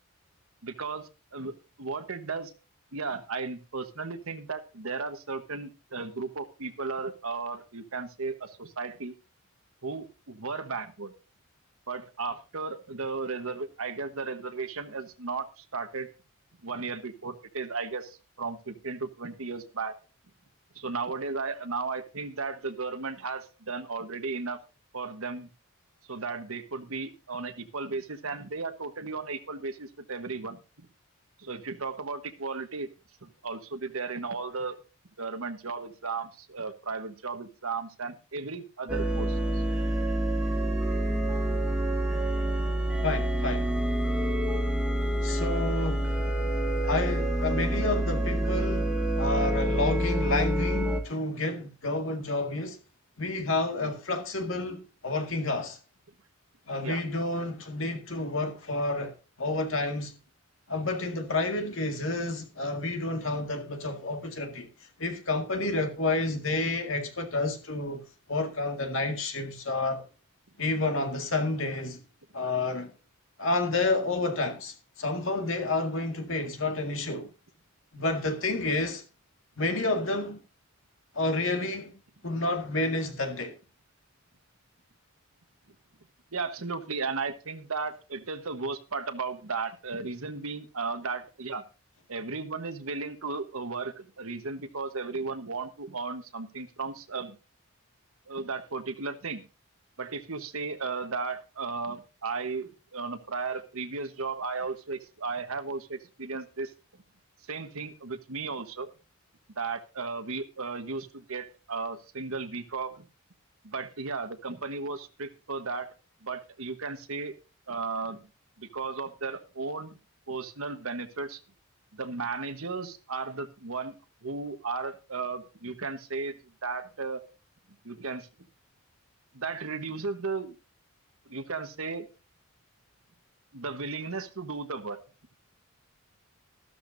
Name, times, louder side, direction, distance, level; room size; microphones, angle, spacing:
voice 1, 0.6-2.5 2.9-9.1 9.8-11.1 11.9-16.1 16.6-19.9 20.7-24.6 24.9-25.5 26.1-30.9 31.4-32.9 33.2-34.8 35.2-39.6 53.8-53.9 56.8-57.0 86.3-91.6 92.1-97.4 98.3-99.4 100.0-106.7 107.5-108.9 109.6-113.1 113.6-115.9 116.2-117.3 117.7-118.3 118.6-120.0 120.3-121.4 121.9-124.0 124.2-127.2 127.8-128.3 129.3-130.6 131.3-132.1 133.5-135.0, right 4 dB, 80° right, 1.2 m, -35 dB
sound 1, 38.9-51.0, right 1 dB, 5° right, 1.4 m, -27 dB
voice 2, 43.0-43.8 45.2-46.1 46.9-48.9 49.2-52.8 53.2-55.8 56.7-60.2 60.7-64.7 65.0-68.0 68.3-70.0 70.6-72.0 72.3-72.9 73.4-77.3 77.9-79.0 79.6-80.4 81.2-81.9 82.2-83.5, left 2 dB, 65° left, 2.0 m, -30 dB
13.5 x 12.5 x 2.7 m
head